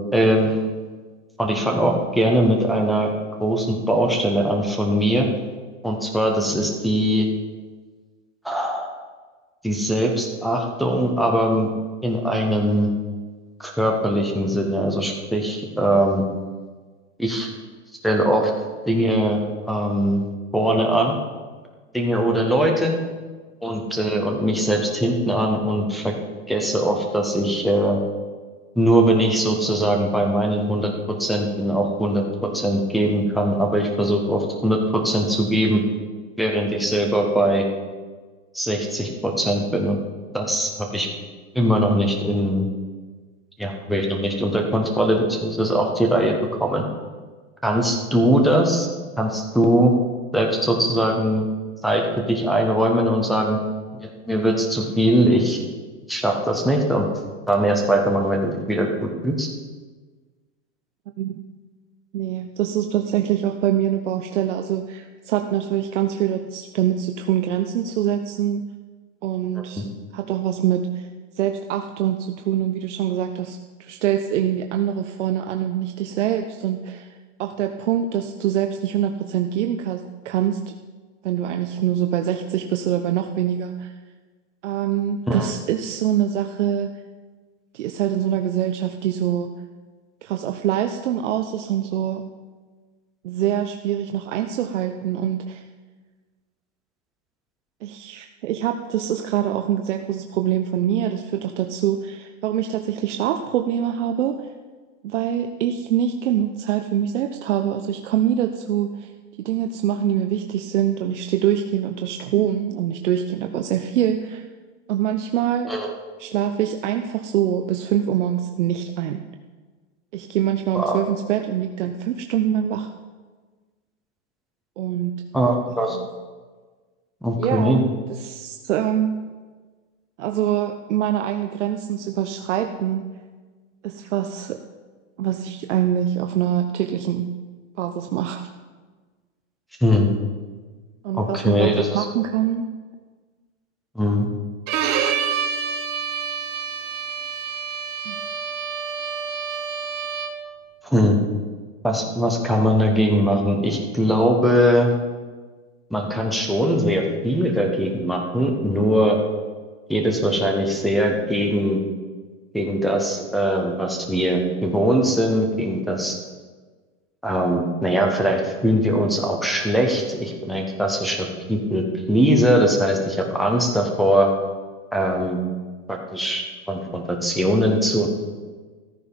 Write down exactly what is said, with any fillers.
Ähm, und ich fange auch gerne mit einer großen Baustelle an von mir. Und zwar, das ist die, die Selbstachtung, aber in einem körperlichen Sinne. Also sprich, ähm, ich stelle oft Dinge ähm, vorne an, Dinge oder Leute und, äh, und mich selbst hinten an und vergesse oft, dass ich äh, nur wenn ich sozusagen bei meinen hundert Prozent bin, auch hundert Prozent geben kann. Aber ich versuche oft hundert Prozent zu geben, während ich selber bei sechzig Prozent bin. Und das habe ich immer noch nicht in, ja, habe ich noch nicht unter Kontrolle beziehungsweise auf die Reihe bekommen. Kannst du das? Kannst du selbst sozusagen Zeit für dich einräumen und sagen, mir, mir wird es zu viel, ich, ich schaffe das nicht und dann erst weitermachen, wenn du dich wieder gut fühlst? Ähm, Nee, das ist tatsächlich auch bei mir eine Baustelle. Also es hat natürlich ganz viel daz- damit zu tun, Grenzen zu setzen und hat auch was mit Selbstachtung zu tun. Und wie du schon gesagt hast, du stellst irgendwie andere vorne an und nicht dich selbst. Und auch der Punkt, dass du selbst nicht hundert Prozent geben kas- kannst, wenn du eigentlich nur so bei sechzig bist oder bei noch weniger, ähm, das ist so eine Sache, die ist halt in so einer Gesellschaft, die so krass auf Leistung aus ist und so sehr schwierig noch einzuhalten. Und ich, ich habe, das ist gerade auch ein sehr großes Problem von mir. Das führt auch dazu, warum ich tatsächlich Schlafprobleme habe, weil ich nicht genug Zeit für mich selbst habe. Also ich komme nie dazu, die Dinge zu machen, die mir wichtig sind. Und ich stehe durchgehend unter Strom. Und nicht durchgehend, aber sehr viel. Und manchmal schlafe ich einfach so bis fünf Uhr morgens nicht ein. Ich gehe manchmal um zwölf ins Bett und liege dann fünf Stunden lang wach. Und Ah, krass. ja, Okay. das, ähm, also meine eigenen Grenzen zu überschreiten, ist was, was ich eigentlich auf einer täglichen Basis mache. Hm. Und was man Okay, das dagegen ist. machen kann, Hm. Hm. Was, was kann man dagegen machen? Ich glaube, man kann schon sehr viel dagegen machen, nur geht es wahrscheinlich sehr gegen, gegen das, äh, was wir gewohnt sind, gegen das, ähm, naja, vielleicht fühlen wir uns auch schlecht. Ich bin ein klassischer People-Pleaser, das heißt, ich habe Angst davor, ähm, praktisch Konfrontationen zu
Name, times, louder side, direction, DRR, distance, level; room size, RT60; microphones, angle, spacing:
voice 1, 0.1-0.6 1.4-3.1 3.4-5.3 5.8-7.3 8.4-8.9 9.6-11.7 12.0-12.9 13.6-16.2 17.2-17.5 18.0-18.5 18.9-19.4 19.7-21.1 21.9-22.9 23.6-26.1 26.5-28.0 28.8-35.8 36.4-37.7 38.5-40.0 40.3-41.1 41.5-42.7 43.6-46.9 47.6-48.9 49.2-49.9 50.3-51.5 51.8-53.6 54.0-55.6 56.1-57.1 57.5-59.5 69.8-69.9 85.3-85.5 115.7-115.9 120.7-121.0 125.3-126.0 127.2-127.8 139.8-140.1 141.2-142.1 144.0-144.3 150.8-151.2 151.8-154.9 155.9-159.2 159.9-161.8 162.5-166.2 167.2-174.3 174.9-175.4 175.9-178.1, equal, ahead, 1 dB, 0.3 m, -21 dB
voice 2, 62.1-68.7 69.2-69.9 70.1-71.1 71.3-80.6 81.2-83.9 84.6-87.0 87.7-89.5 90.2-92.2 93.2-95.6 97.8-104.5 105.0-109.1 109.4-114.4 114.9-115.7 116.2-119.2 120.1-122.9 124.8-125.2 125.9-126.1 127.4-127.8 128.2-129.1 130.2-133.1 133.8-134.6 135.2-137.3 137.8-138.4 141.0-142.7 148.1-148.2, right 10 dB, 70° right, 5 dB, 0.9 m, -24 dB
Bowed string instrument, 144.7-150.5, right 7 dB, 30° right, 1.1 m, -27 dB
14.0 x 14.0 x 5.2 m, 1.4 s
supercardioid pair, 165°, 37 cm